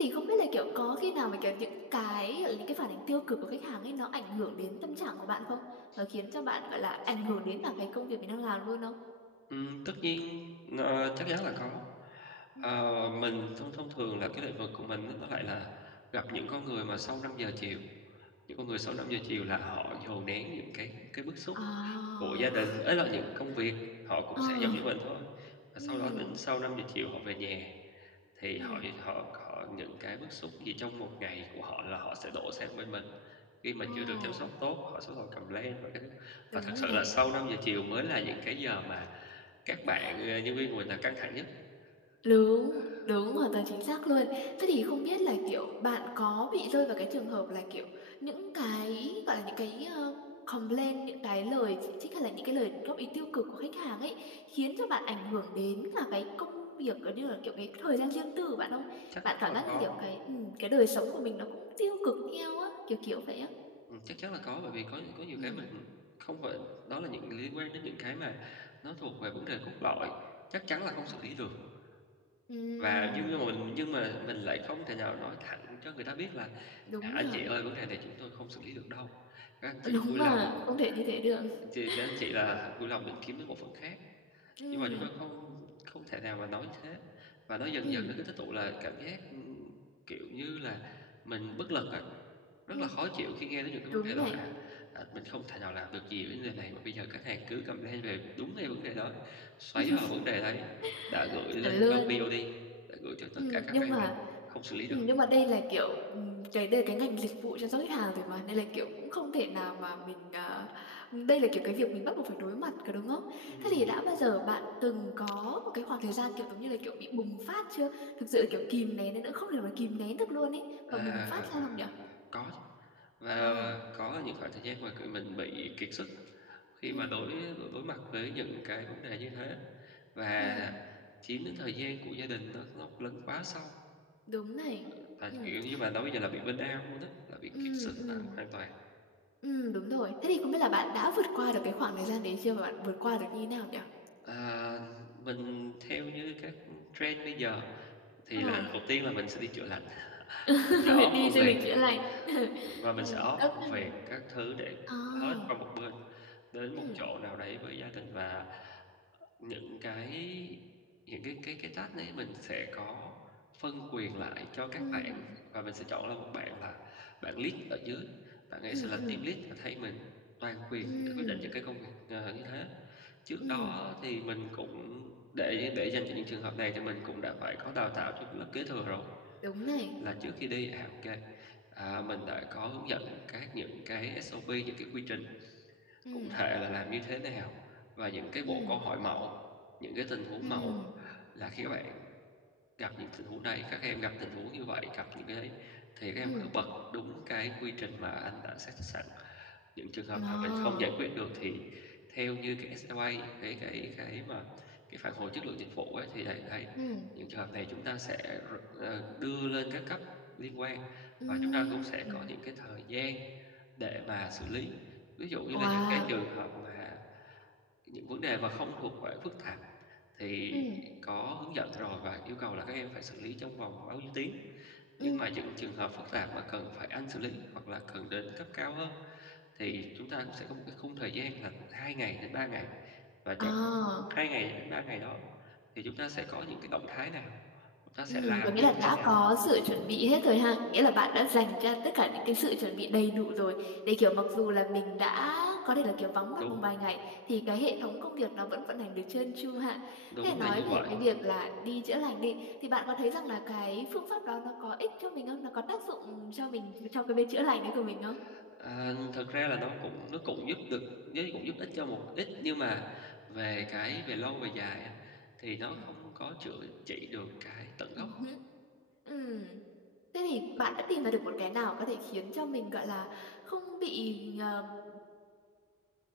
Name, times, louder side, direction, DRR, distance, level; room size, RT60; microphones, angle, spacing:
voice 1, 0.0-5.6 6.0-8.9 12.6-12.7 21.5-22.5 24.4-24.8 25.8-26.4 28.6-28.9 33.8-34.5 36.5-37.0 42.2-50.1 50.5-63.5 65.4-65.7 72.5-73.5 76.9-77.4 79.8-81.6 81.9-82.3 84.6-85.1 87.8-88.1 92.7-92.9 93.9-94.4 99.8-100.0 100.8-101.3 101.6-102.1 103.4-104.1 104.9-120.6 120.9-121.9 123.4-123.7 126.9-127.1 130.4-130.7 134.3-134.9 135.3-135.8 137.5-138.4 139.4-143.9 148.4-148.7 150.5-153.9 154.9-155.5 156.7-157.1 164.8-165.1 168.7-169.2 170.8-171.5 173.4-173.8 179.4-180.0 186.0-186.4 188.4-188.8 190.4-190.9 196.2-196.5 200.1-200.8 206.8-207.1 211.2-212.3 215.5-216.1 220.5-220.8 225.0-225.2 233.4-234.1 238.1-258.2 265.7-265.9 268.0-268.4 269.1-269.6 270.1-275.0, left 2 dB, 85° left, 2 dB, 2.4 m, -33 dB
voice 2, 9.5-17.8 18.1-18.3 18.6-23.7 24.0-41.5 42.9-43.0 59.1-60.0 63.9-65.8 66.2-71.5 72.8-80.5 81.7-84.0 84.3-89.7 90.1-92.0 92.7-102.6 102.9-104.1 104.5-105.0 113.5-113.8 120.9-126.1 126.3-133.7 135.2-138.7 144.2-147.9 148.3-150.5 150.8-151.5 152.0-152.3 152.7-153.4 153.7-154.8 155.1-158.8 159.2-160.6 161.1-170.0 170.4-179.7 180.0-189.3 189.8-192.0 192.8-196.7 196.9-210.0 210.4-217.5 217.9-219.6 219.8-220.6 221.0-239.1 240.8-240.9 246.4-246.5 249.6-249.7 250.1-251.0 258.2-268.1, left 3 dB, 50° left, 1 dB, 2.6 m, -39 dB
29.5 x 20.0 x 9.5 m, 2.1 s
head